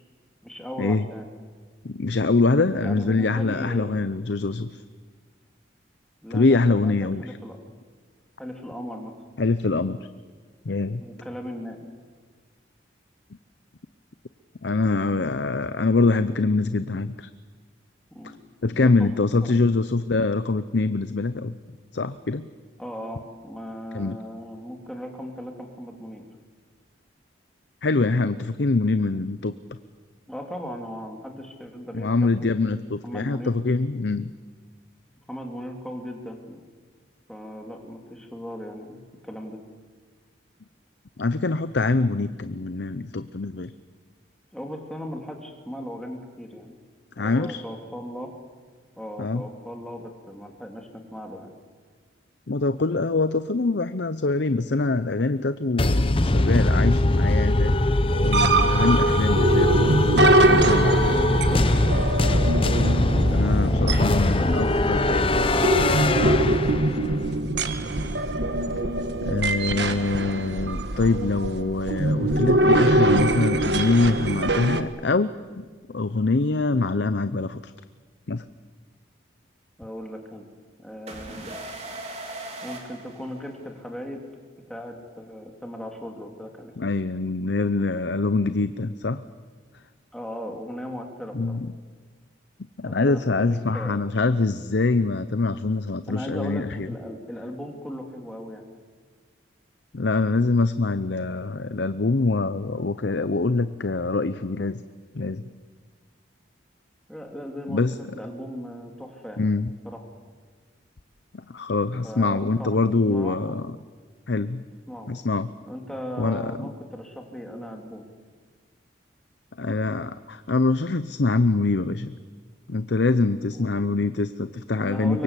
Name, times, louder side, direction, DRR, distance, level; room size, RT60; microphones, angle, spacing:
voice 1, 0.4-1.2 2.8-3.9 6.2-7.6 8.4-9.1 11.0-11.8 18.1-18.9 19.4-19.5 22.8-26.2 30.3-32.1 32.6-32.8 33.0-33.5 35.3-36.6 37.3-39.6 44.5-46.7 47.2-48.3 49.0-51.5 59.8-62.1 63.2-66.1 79.8-80.5 80.8-81.6 82.6-84.2 84.7-86.7 90.1-91.6 92.8-94.0 96.1-98.6 107.1-109.4 109.8-110.0 112.0-112.8 113.1-113.4 114.9-115.1 115.6-118.0 123.5-123.8 124.8-125.2, equal, 5° left, 1 dB, 3.1 m, -37 dB
voice 2, 1.8-4.8 6.3-7.4 9.4-10.0 10.6-11.0 14.6-17.3 18.6-21.6 21.9-22.5 23.9-24.2 27.8-29.6 31.9-34.3 41.2-43.7 47.2-47.6 49.2-49.4 52.5-57.8 58.2-61.2 63.3-65.5 69.2-77.7 78.3-78.4 86.8-89.2 91.3-91.7 92.8-96.9 99.9-104.8 105.1-105.5 107.7-108.0 109.4-109.7 111.3-113.7 114.3-114.6 115.1-115.5 116.2-116.7 119.6-122.2 122.7-125.2, left 3 dB, 65° left, 12 dB, 0.7 m, -24 dB
sound 1, 55.8-67.2, left 1 dB, 30° left, 0.8 m, -21 dB
sound 2, 58.1-74.8, right 2 dB, 60° right, 1.5 m, -23 dB
sound 3, 81.1-83.9, right 2 dB, 35° right, 3.5 m, -38 dB
24.5 x 23.5 x 8.3 m, 1.5 s
head